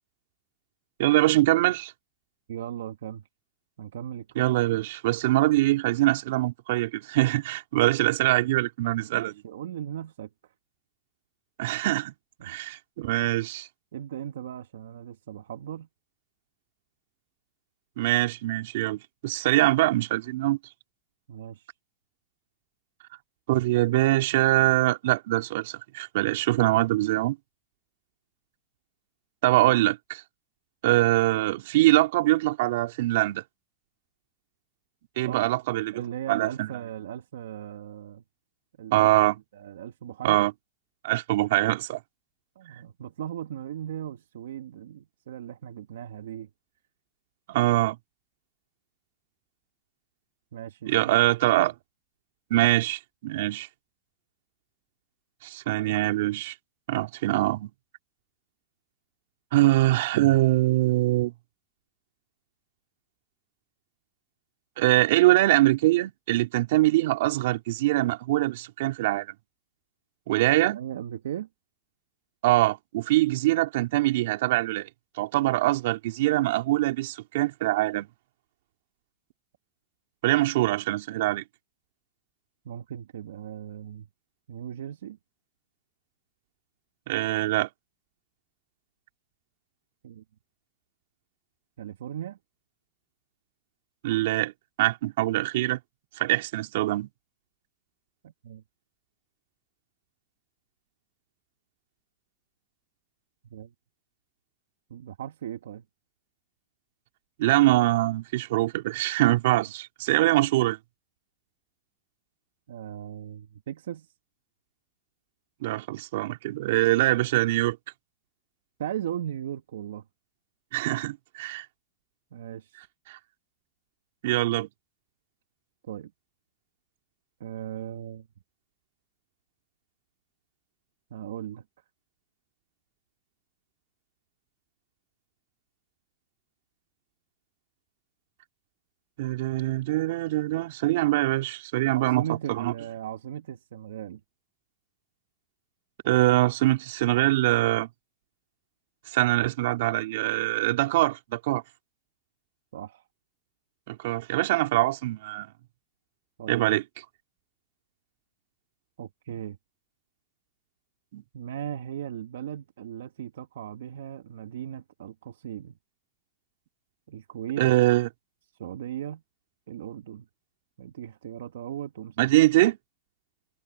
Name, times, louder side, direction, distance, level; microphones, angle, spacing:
voice 1, 1.0-1.9 4.4-9.3 11.6-12.1 12.4-13.7 18.0-20.6 23.5-27.4 29.4-30.2 30.8-33.4 35.2-36.0 36.3-36.7 38.9-39.4 40.2-40.5 41.0-42.0 47.5-48.0 50.9-51.7 52.5-53.7 55.4-56.5 56.9-57.7 59.5-61.3 64.8-69.3 70.3-70.8 72.4-74.9 75.2-78.1 80.2-81.4 87.1-87.7 94.0-94.5 94.8-95.8 96.2-97.1 107.4-110.8 115.6-117.8 120.7-121.7 123.1-123.2 124.2-124.7 139.2-142.7 146.0-147.9 149.1-151.6 153.9-155.5 156.5-156.8 161.1-161.2 167.6-168.1 172.2-172.8, right 17 dB, 60° right, 4.0 m, -23 dB
voice 2, 2.5-3.2 3.8-4.8 8.8-10.3 12.4-12.6 13.9-15.9 21.3-21.7 35.2-35.5 35.9-38.2 38.8-39.1 39.5-40.5 42.6-46.5 50.5-51.7 70.7-71.5 82.6-84.1 84.5-85.2 90.0-90.2 91.8-92.4 98.2-98.6 103.5-103.7 104.9-105.8 112.7-114.1 118.8-120.0 122.3-122.8 125.9-126.1 127.4-128.3 131.1-131.6 141.9-144.2 152.7-153.0 156.4-156.8 159.0-159.6 161.3-165.8 167.1-167.6 168.6-169.2 169.7-170.3 170.8-172.4, right 10 dB, 80° right, 2.6 m, -37 dB
hypercardioid pair, 140°, 0 cm